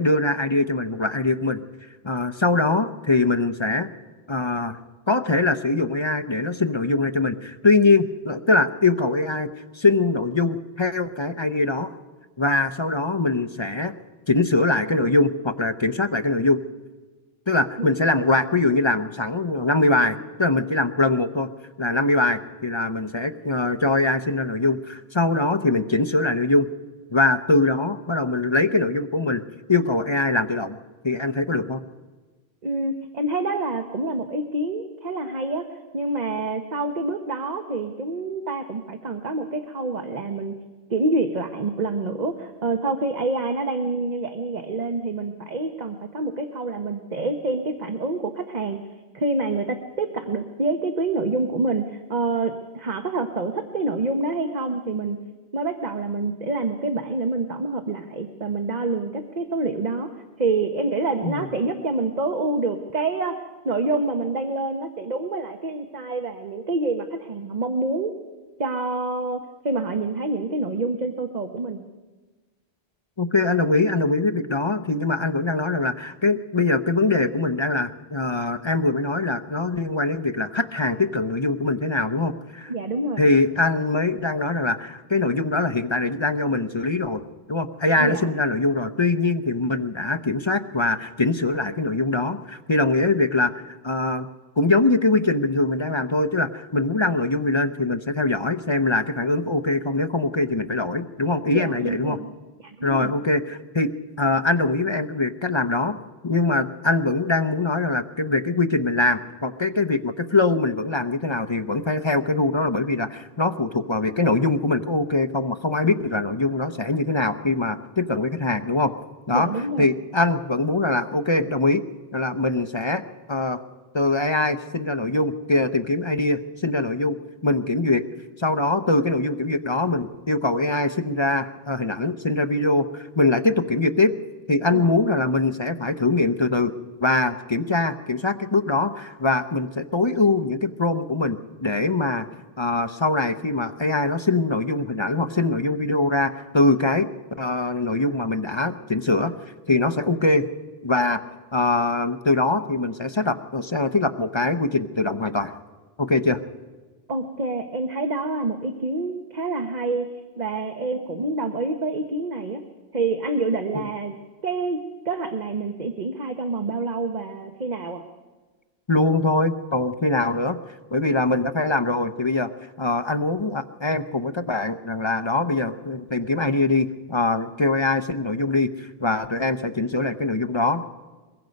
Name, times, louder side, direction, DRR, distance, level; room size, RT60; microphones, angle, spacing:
voice 1, 0.0-1.6 2.0-3.9 4.3-4.8 5.1-9.5 9.7-11.9 12.4-13.9 14.3-16.6 17.5-21.5 21.8-26.7 27.1-29.4 29.7-30.8 31.0-31.8 61.2-61.5 73.2-82.7 83.2-87.2 87.5-94.3 94.6-102.2 102.8-103.9 104.2-106.0 106.2-118.9 119.3-121.8 122.1-123.6 123.9-127.2 127.4-128.1 128.4-134.2 134.5-136.7 137.0-142.3 142.6-147.1 147.4-149.3 149.7-150.5 150.8-151.2 151.5-155.5 156.0-156.4 163.7-163.8 168.9-170.6 170.9-172.5 172.8-180.8, left 2 dB, 30° left, 10 dB, 0.7 m, -22 dB
voice 2, 32.6-35.6 35.9-40.5 40.9-48.8 49.1-55.2 55.5-60.1 60.4-63.4 63.6-68.1 68.6-71.8 82.7-83.2 88.0-88.3 101.5-102.3 102.6-103.1 119.3-119.9 134.7-134.9 157.1-162.6 162.9-164.2 164.4-168.0, right 3 dB, 45° right, 6 dB, 1.2 m, -27 dB
22.5 x 22.0 x 5.3 m, 1.3 s
omnidirectional pair, 1.1 m